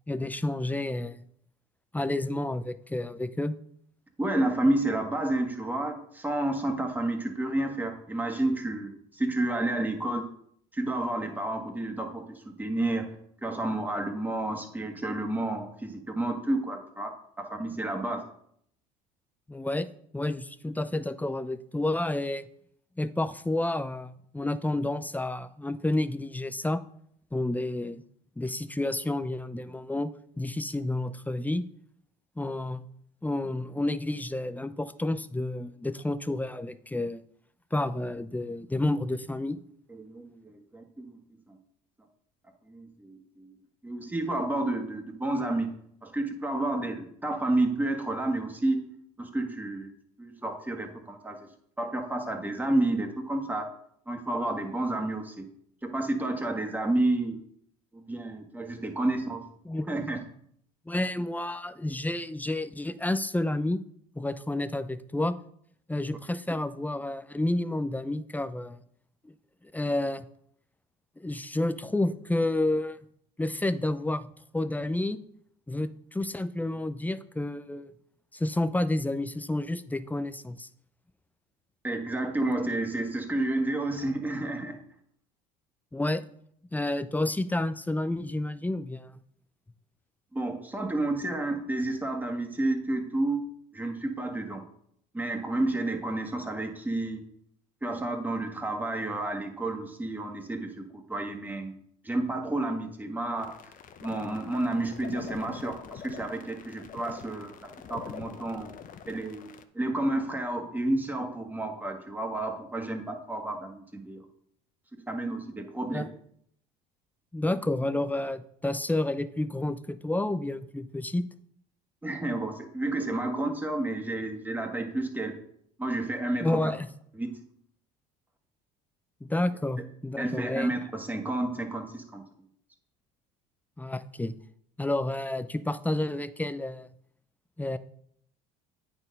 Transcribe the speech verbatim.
et d'échanger euh, à l'aisement avec, euh, avec eux. Ouais, la famille, c'est la base, hein, tu vois. Sans, sans ta famille, tu peux rien faire. Imagine, tu, si tu veux aller à l'école, tu dois avoir les parents à côté de toi pour te soutenir, que ce soit moralement, spirituellement, physiquement, tout, quoi, tu vois. La famille, c'est la base. Ouais, ouais, je suis tout à fait d'accord avec toi et, et parfois euh, on a tendance à un peu négliger ça dans des, des situations, bien des moments difficiles dans notre vie. On, on, on néglige l'importance de, d'être entouré avec, euh, par euh, de- des membres de famille. Et donc, euh, exactement, c'est ça. Ça. La famille, c'est- c'est- Mais aussi, il faut avoir de, de- de bons amis. Parce que tu peux avoir des... Ta famille peut être là, mais aussi, lorsque tu peux sortir des trucs comme ça, c'est- tu vas faire face à des amis, des trucs comme ça. Donc, il faut avoir des bons amis aussi. Je ne sais pas si toi, tu as des amis ou bien tu as juste des connaissances. Ouais, moi, j'ai, j'ai, j'ai un seul ami, pour être honnête avec toi. Euh, je préfère avoir euh, un minimum d'amis car euh, euh, je trouve que le fait d'avoir trop d'amis veut tout simplement dire que ce sont pas des amis, ce sont juste des connaissances. Exactement, c'est c'est- c'est ce que je veux dire aussi. Ouais, Euh, toi aussi, tu as un seul ami, j'imagine, ou bien? Bon, sans te mentir, hein, des histoires d'amitié, tout et tout, je ne suis pas dedans. Mais quand même, j'ai des connaissances avec qui, tu vois ça, dans le travail, euh, à l'école aussi, on essaie de se côtoyer, mais j'aime pas trop l'amitié. Ma, mon, mon ami, je peux dire, c'est ma soeur, parce que c'est avec elle que je passe euh, la plupart de mon temps. Elle est, elle est comme un frère et une soeur pour moi, quoi, tu vois, voilà pourquoi j'aime pas trop avoir d'amitié d'ailleurs. Parce que ça amène aussi des problèmes. D'ac- D'accord, alors euh, ta sœur, elle est plus grande que toi ou bien plus petite? Bon, c'est- vu que c'est ma grande sœur, mais j'ai j'ai la taille plus qu'elle. Moi, je fais un mètre Ouais, quatre-vingt-huit. d'accord, Elle d'accord. fait un Et, mètre cinquante, cinquante-six comme ça. ah, ok. Alors, euh, tu partages avec elle euh, euh,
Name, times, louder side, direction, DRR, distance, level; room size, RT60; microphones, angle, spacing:
voice 1, 0.1-1.2 1.9-3.5 19.5-19.9 20.1-22.5 23.0-26.8 27.3-28.0 28.4-31.6 32.4-32.8 33.2-37.2 37.7-39.6 59.7-59.9 60.9-63.8 64.2-65.4 65.9-68.8 69.7-70.3 71.2-73.0 73.4-74.3 74.5-75.2 75.7-77.9 78.3-80.7 85.9-86.2 86.7-89.1 115.9-116.1 117.3-121.3 126.4-126.9 129.2-130.7 133.8-134.3 134.8-136.9 137.6-137.8, left 1 dB, 10° left, 13 dB, 0.5 m, -30 dB
voice 2, 4.2-10.3 10.7-13.1 13.4-18.2 39.9-41.1 41.5-41.6 42.7-43.5 43.8-45.7 46.0-49.9 50.2-51.5 51.8-53.7 54.1-55.5 55.8-57.4 57.9-59.4 59.9-60.2 81.8-84.8 90.3-93.4 93.7-94.6 95.1-97.2 97.8-101.7 102.0-103.5 104.0-108.7 109.1-114.2 115.1-116.1 122.0-125.3 125.8-126.7 127.1-127.4 130.2-132.2, right 2 dB, 10° right, 2 dB, 1.6 m, -30 dB
sound 1, 103.4-109.6, left 7 dB, 40° left, 0.8 m, -45 dB
8.8 x 4.3 x 5.3 m, 0.67 s
hypercardioid pair, 75°, 21 cm